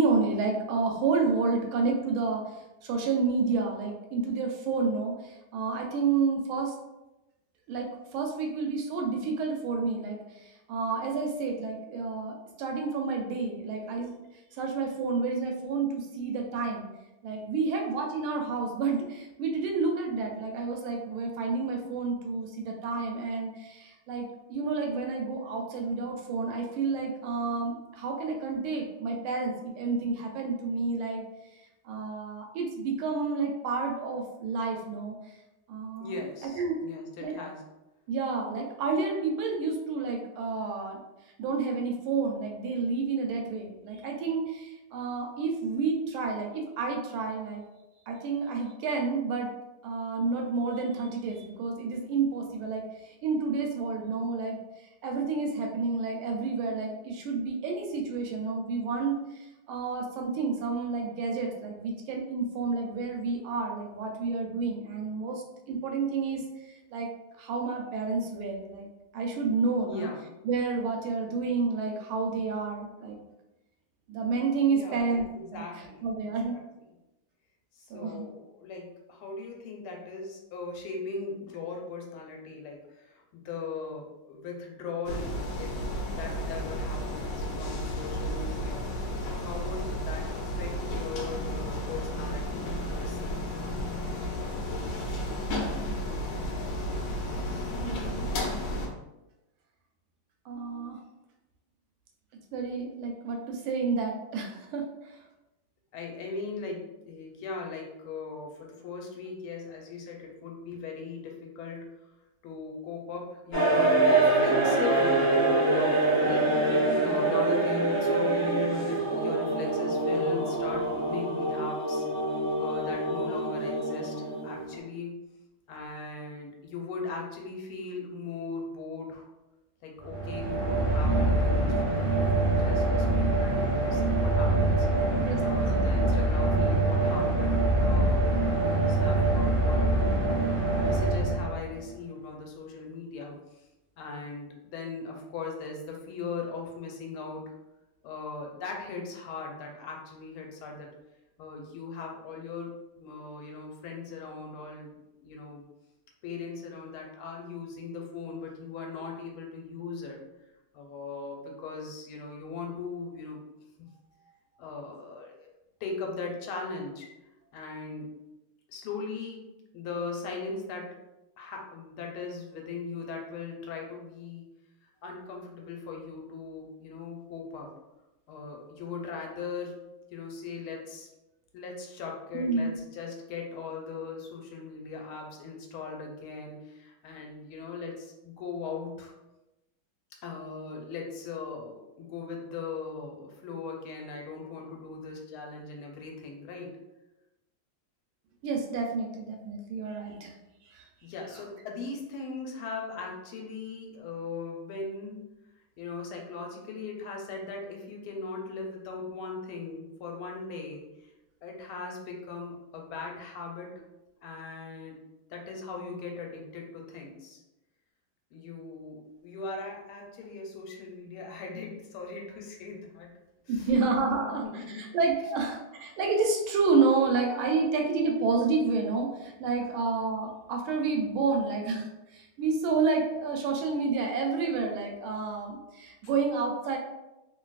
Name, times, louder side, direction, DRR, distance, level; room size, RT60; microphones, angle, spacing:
voice 1, 0.0-2.6 2.8-6.7 7.7-14.1 14.5-16.9 17.2-31.2 31.8-35.2 35.7-36.1 36.6-36.8 37.2-37.4 38.1-41.0 41.4-47.6 48.1-49.5 49.8-52.8 53.2-54.6 55.0-67.1 67.4-68.9 69.1-70.1 70.4-73.2 74.1-75.3 75.5-76.6 77.9-78.3 97.3-97.5 97.8-98.3 100.4-101.0 102.5-105.2 135.2-135.6 182.3-182.8 198.4-200.3 200.7-200.8 213.7-213.8 223.5-236.8, right 4 dB, 80° right, 1 dB, 1.4 m, -30 dB
voice 2, 36.0-37.6 69.8-70.3 74.6-76.1 76.5-76.6 77.8-85.8 86.1-88.8 89.4-93.4 105.9-111.9 112.4-122.1 122.6-125.2 125.7-129.3 129.8-140.4 140.8-143.4 144.0-147.5 148.0-150.9 151.4-154.9 155.2-155.6 156.2-160.2 160.7-163.4 163.8-163.9 164.6-165.5 165.8-167.1 167.5-168.1 168.7-169.4 169.7-170.9 171.4-174.4 175.0-177.7 178.3-179.7 180.1-181.1 181.5-189.1 190.2-196.7 201.0-205.2 205.8-210.8 211.4-213.7 214.2-215.0 215.3-217.4 218.3-223.1 223.5-223.8 224.2-224.7, left 4 dB, 90° left, 1 dB, 1.5 m, -39 dB
sound 1, 85.1-98.9, equal, 75° left, 1.1 m, -33 dB
sound 2, 113.5-124.8, right 2 dB, 45° left, 0.8 m, -25 dB
sound 3, 130.0-141.9, right 2 dB, 55° right, 0.9 m, -25 dB
3.2 x 2.5 x 2.3 m, 0.97 s
omnidirectional pair, 2.3 m